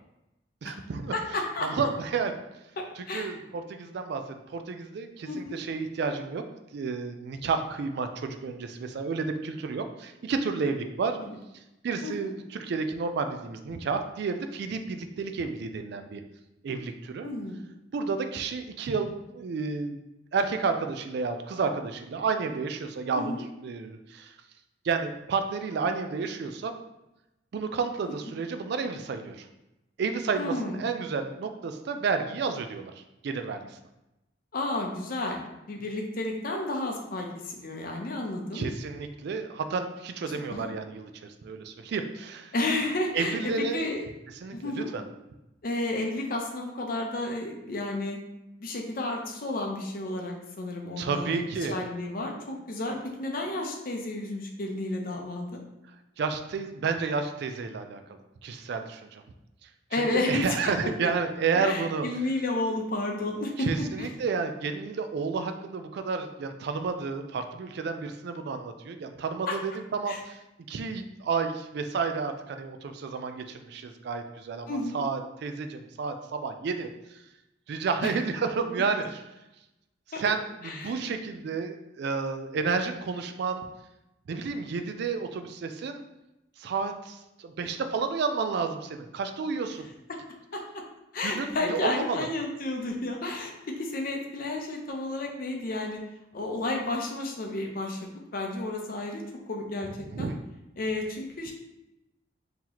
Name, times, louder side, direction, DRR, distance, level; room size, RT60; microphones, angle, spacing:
voice 1, 0.6-1.1 1.6-2.3 3.0-6.4 6.7-11.2 11.8-16.2 16.6-17.3 17.9-20.0 20.3-23.2 23.6-24.3 24.8-26.7 27.5-29.5 30.0-33.7 38.5-42.5 43.1-43.8 44.4-45.0 51.0-51.8 56.2-59.2 59.6-62.1 63.6-70.4 70.7-77.2 77.7-79.2 80.2-83.6 84.3-86.0 86.6-89.9 91.2-92.3 100.1-100.4, right 4 dB, 60° right, 7 dB, 0.3 m, -31 dB
voice 2, 1.1-1.7 2.8-3.3 5.3-5.6 11.2-11.3 12.0-12.1 17.2-17.6 23.1-23.4 30.3-30.8 34.5-38.7 40.3-40.7 42.5-44.0 44.5-44.9 45.6-48.2 48.6-51.4 51.7-55.6 59.9-60.7 61.5-63.7 64.0-64.1 69.5-69.6 70.1-70.2 74.7-75.0 78.0-78.1 80.1-80.3 80.6-80.9 90.1-90.2 90.5-90.8 91.1-96.0 96.3-99.2 99.5-99.9 100.2-100.3 100.8-101.5, left 2 dB, 50° left, 1 dB, 0.6 m, -32 dB
3.8 x 2.9 x 2.9 m, 0.91 s
head